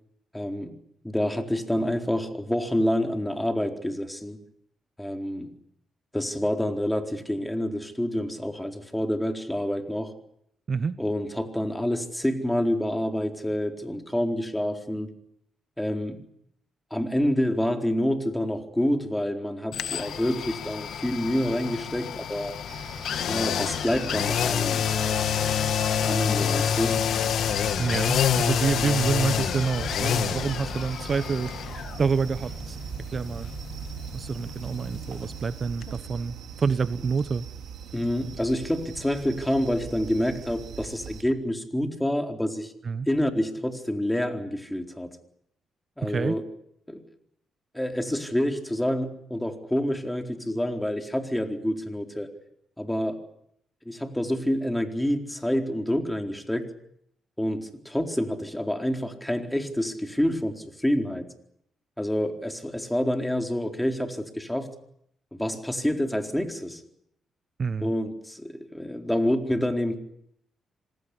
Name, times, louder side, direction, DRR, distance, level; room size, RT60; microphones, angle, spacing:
voice 1, 0.3-0.7 1.0-4.4 5.0-5.5 6.1-10.1 11.0-15.1 15.8-16.2 16.9-22.5 23.3-24.9 26.1-27.0 37.9-42.7 43.1-45.1 46.0-46.4 46.9-47.0 47.7-52.3 52.8-53.2 53.9-56.7 57.4-61.3 62.0-64.7 65.3-66.8 67.8-70.0, left 1 dB, 5° left, 5 dB, 4.2 m, -27 dB
voice 2, 10.7-11.0 27.8-32.8 33.1-33.5 34.1-37.5 42.8-43.1 46.0-46.4 67.6-67.9, right 5 dB, 50° right, 14 dB, 1.1 m, -28 dB
sound 1, 19.7-35.5 35.8-35.9, left 8 dB, 75° left, 1.8 m, -28 dB
sound 2, 22.7-41.2, right 6 dB, 75° right, 3.7 m, -40 dB
26.5 x 19.0 x 9.8 m, 0.73 s
cardioid pair, 65°, 0 cm